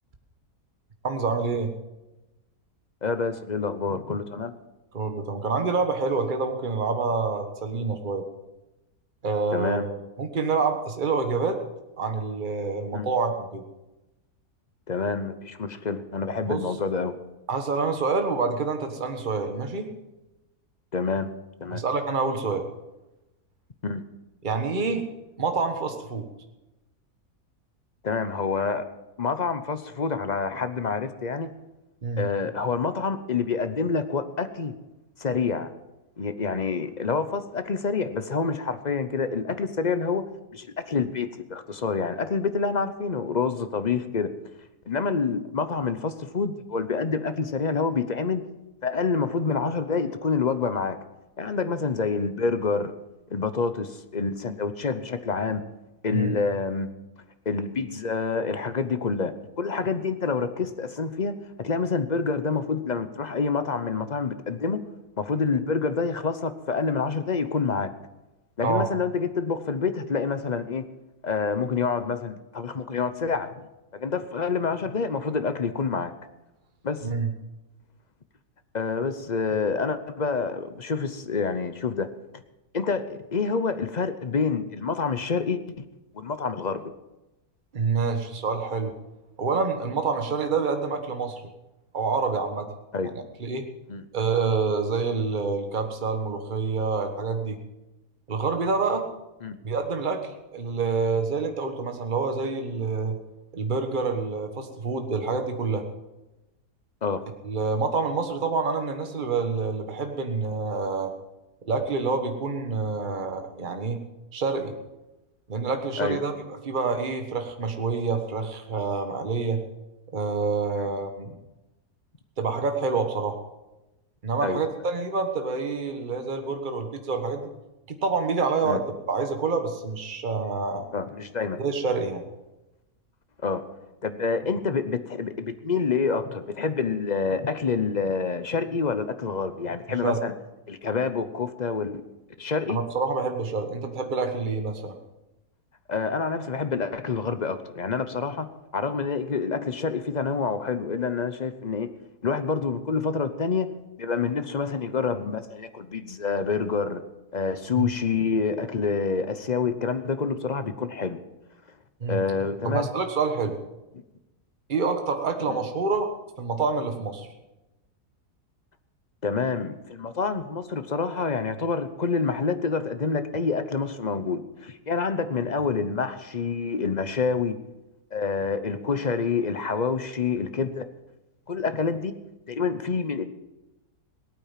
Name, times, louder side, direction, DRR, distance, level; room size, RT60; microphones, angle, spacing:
voice 1, 1.0-1.7 4.9-8.2 9.2-11.6 12.0-13.6 16.4-16.6 17.5-19.9 21.7-22.6 24.4-25.1 25.4-26.3 32.0-32.3 56.1-56.3 68.6-68.9 77.0-77.3 87.7-88.9 89.4-91.5 91.9-92.7 93.0-93.7 94.1-97.6 98.3-99.0 99.6-103.2 103.5-105.8 107.4-111.1 111.6-114.0 114.3-114.7 115.5-119.6 120.1-121.4 122.4-123.4 124.2-127.5 127.9-130.8 131.6-132.2 140.0-140.2 142.7-144.9 157.7-157.9 162.0-162.2 162.6-163.6 164.7-166.1 166.4-167.3, right 4 dB, 30° right, 5 dB, 1.5 m, -27 dB
voice 2, 3.0-4.5 9.5-9.9 12.9-13.1 14.9-17.1 20.9-21.3 21.6-21.8 23.8-24.0 28.0-28.8 29.2-31.5 32.2-34.7 35.2-35.7 36.2-40.2 40.5-44.3 44.9-48.4 48.8-51.0 51.4-52.9 53.3-55.6 56.0-56.9 57.5-61.3 61.6-64.8 65.2-67.9 68.6-70.9 71.2-73.5 73.9-76.1 76.8-77.1 78.7-82.1 82.7-85.6 86.1-86.8 92.9-93.1 93.9-94.0 99.4-99.6 107.0-107.2 116.0-116.2 120.8-120.9 124.4-124.6 128.6-128.8 130.9-131.6 133.4-133.6 134.0-140.3 140.7-142.0 142.4-142.8 145.9-151.9 152.2-153.7 154.0-157.0 157.3-161.2 162.1-162.9 165.5-165.6 169.2-177.6 178.1-180.8 181.5-182.1 182.5-183.2, left 5 dB, 40° left, 11 dB, 0.7 m, -27 dB
18.5 x 8.9 x 7.4 m, 1.0 s
omnidirectional pair, 1.7 m